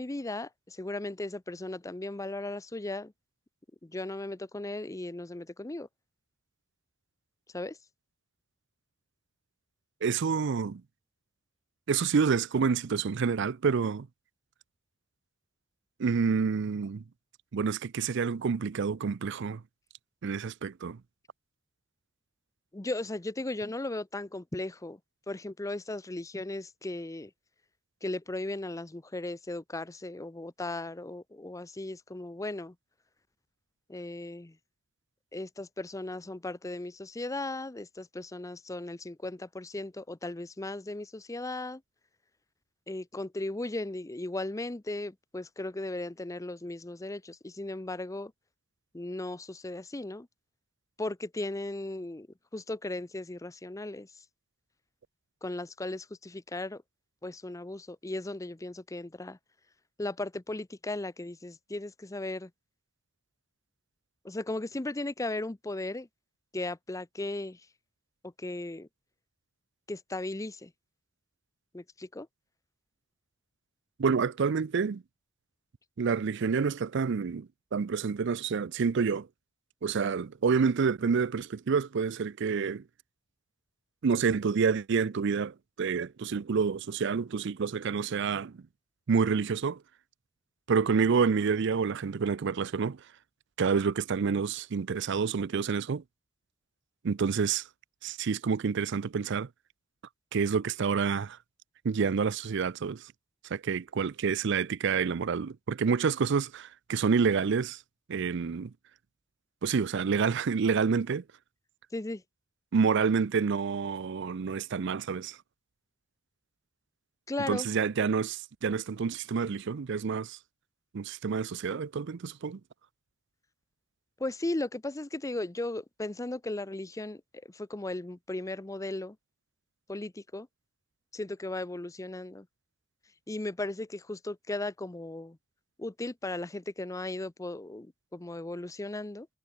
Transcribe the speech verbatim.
mi vida, seguramente esa persona también valora la suya, yo no me meto con él y él no se mete conmigo, ¿sabes? Eso, eso sí, o sea, es como en situación general, pero mm, bueno, es que ¿qué sería algo complicado o complejo en ese aspecto? Yo, o sea, yo te digo, yo no lo veo tan complejo. Por ejemplo, estas religiones que, que le prohíben a las mujeres educarse o votar o, o así, es como, bueno, eh, estas personas son parte de mi sociedad, estas personas son el cincuenta por ciento o tal vez más de mi sociedad, eh, contribuyen i- igualmente, pues creo que deberían tener los mismos derechos. Y sin embargo, no sucede así, ¿no? Porque tienen justo creencias irracionales con las cuales justificar pues un abuso. Y es donde yo pienso que entra la parte política en la que dices, tienes que saber, o sea, como que siempre tiene que haber un poder que aplaque o que, que estabilice. ¿Me explico? Bueno, actualmente la religión ya no está tan, tan presente en la sociedad, siento yo. O sea, obviamente depende de perspectivas, puede ser que, no sé, en tu día a día, en tu vida, eh, tu círculo social o tu círculo cercano sea muy religioso, pero conmigo en mi día a día o la gente con la que me relaciono, cada vez veo que están menos interesados o metidos en eso. Entonces, sí es como que interesante pensar qué es lo que está ahora guiando a la sociedad, ¿sabes? O sea, que, cuál, qué es la ética y la moral. Porque muchas cosas que son ilegales en, pues sí, o sea, legal, legalmente, Sí, sí. moralmente no, no es tan mal, ¿sabes? Claro, Entonces ya, ya no es, ya no es tanto un sistema de religión, ya es más un sistema de sociedad actualmente, supongo. pues sí, lo que pasa es que te digo, yo pensando que la religión eh, fue como el m- primer modelo político, siento que va evolucionando. Y me parece que justo queda como útil para la gente que no ha ido po- como evolucionando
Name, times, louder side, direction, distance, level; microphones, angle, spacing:
voice 1, 0.0-3.1 3.8-5.9 7.5-7.8 22.7-25.0 25.3-27.3 28.0-32.7 33.9-34.6 35.3-41.8 42.9-48.3 48.9-50.3 51.0-52.3 52.5-54.1 55.4-56.8 57.2-59.4 60.0-62.5 64.2-66.1 66.5-67.6 68.2-68.9 69.9-70.7 71.7-72.3 111.9-112.2 117.3-117.7 124.2-127.2 127.5-129.2 129.9-130.5 131.1-132.5 133.3-135.4 135.8-139.3, left 2 dB, 15° left, 0.6 m, -36 dB
voice 2, 10.0-10.8 11.9-14.1 16.0-17.0 17.5-19.6 20.2-21.0 74.0-75.0 76.0-79.3 79.8-82.8 84.0-88.6 89.1-89.8 90.7-93.0 93.6-96.0 97.0-97.7 98.0-99.5 100.3-101.4 101.8-103.1 103.5-107.8 108.1-108.7 109.6-111.2 112.7-115.4 117.5-120.4 120.9-122.6, right 5 dB, 60° right, 0.5 m, -28 dB
head